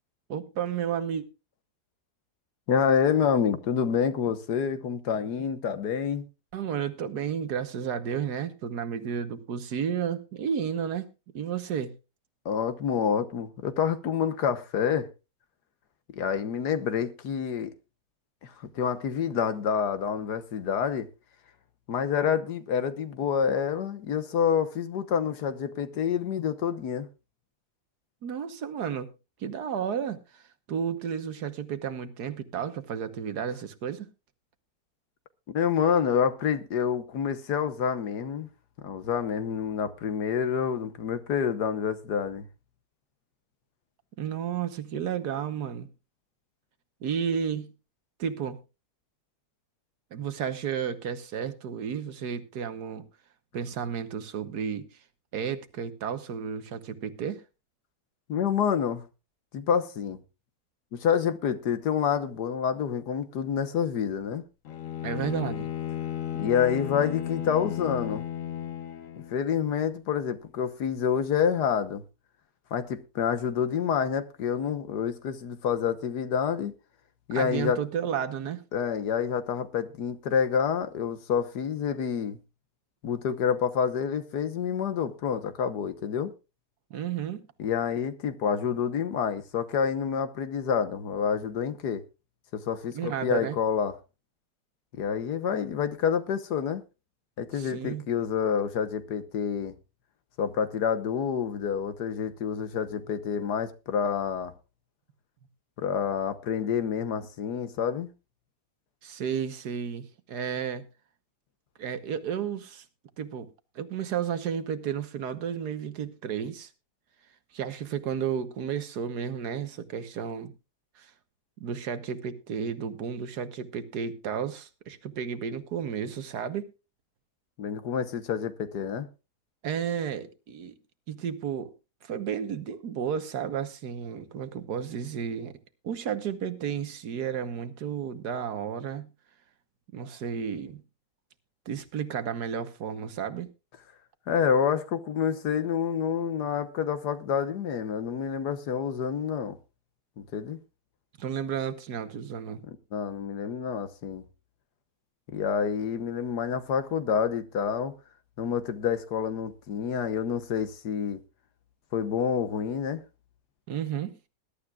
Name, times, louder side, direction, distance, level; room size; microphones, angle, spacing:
voice 1, 0.3-1.3 6.5-11.1 11.3-11.9 28.2-29.1 29.4-30.4 30.7-34.1 44.2-45.9 47.0-47.7 48.2-48.6 50.1-53.0 53.5-54.9 55.3-57.4 65.0-65.7 77.3-78.6 86.9-87.4 92.9-93.6 97.5-98.0 109.0-110.8 111.8-112.8 113.2-113.5 113.7-116.7 117.5-120.5 121.0-121.1 121.6-126.7 129.6-130.8 131.1-131.7 132.0-135.5 135.8-139.1 139.9-140.8 141.7-143.5 151.2-152.6 163.7-164.1, right 8 dB, 80° right, 1.7 m, -32 dB
voice 2, 2.7-6.2 12.4-15.1 16.1-17.7 18.4-21.1 21.9-27.1 35.5-38.5 38.8-42.5 58.3-59.0 59.5-60.2 60.9-64.4 66.4-68.2 69.3-72.0 72.7-76.7 77.3-77.8 78.7-82.4 83.0-86.3 87.6-92.0 92.5-93.9 94.9-96.8 97.4-99.7 100.4-104.5 105.8-108.1 127.6-129.1 144.3-149.6 150.2-150.6 152.9-154.2 155.3-157.9 158.4-161.2 161.9-163.0, left 7 dB, 85° left, 1.7 m, -28 dB
Bowed string instrument, 64.6-69.5, left 10 dB, 60° left, 1.2 m, -34 dB
20.5 x 11.5 x 2.4 m
omnidirectional pair, 1.7 m